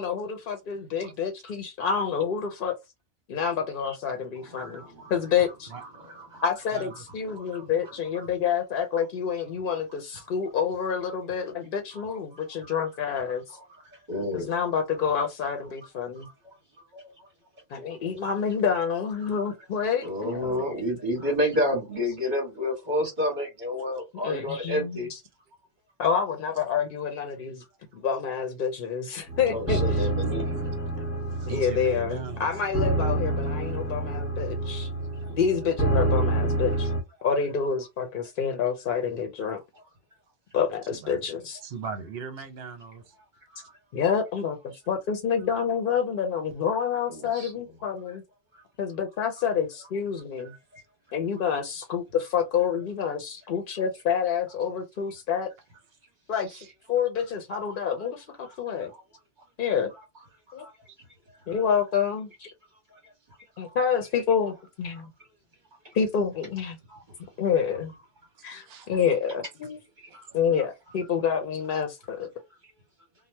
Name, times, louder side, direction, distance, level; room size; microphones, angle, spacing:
voice 1, 0.0-2.8 3.3-4.8 5.1-5.7 6.4-13.4 14.3-16.3 17.7-20.5 24.2-25.2 26.0-27.6 27.9-30.1 31.5-34.9 35.3-36.9 37.2-39.6 40.5-41.6 43.9-44.6 44.9-48.2 48.8-50.5 51.1-55.5 56.3-56.6 56.9-58.9 59.6-59.9 60.5-60.6 61.5-62.5 63.6-65.1 65.9-66.8 67.4-67.9 68.4-69.8 70.3-72.3, left 7 dB, 65° left, 0.7 m, -28 dB
voice 2, 4.5-5.1 5.7-6.4 7.2-8.3 9.7-9.8 11.9-12.0 12.3-12.7 13.6-13.7 14.1-14.5 16.2-16.3 16.9-17.1 19.2-19.5 20.0-25.1 29.5-30.7 35.6-35.7 43.5-43.7 47.1-47.5 58.5-58.9 59.9-60.0 60.6-60.7 61.5-61.6 63.7-63.8 66.9-67.0 70.1-70.2, left 1 dB, 50° right, 1.2 m, -31 dB
sound 1, 29.3-37.0, right 2 dB, 15° left, 0.8 m, -28 dB
voice 3, 31.4-32.5 40.9-41.2 41.6-43.0 56.5-56.7 68.4-68.9 70.1-70.2, right 5 dB, 75° right, 0.9 m, -39 dB
2.9 x 2.0 x 3.2 m
omnidirectional pair, 1.1 m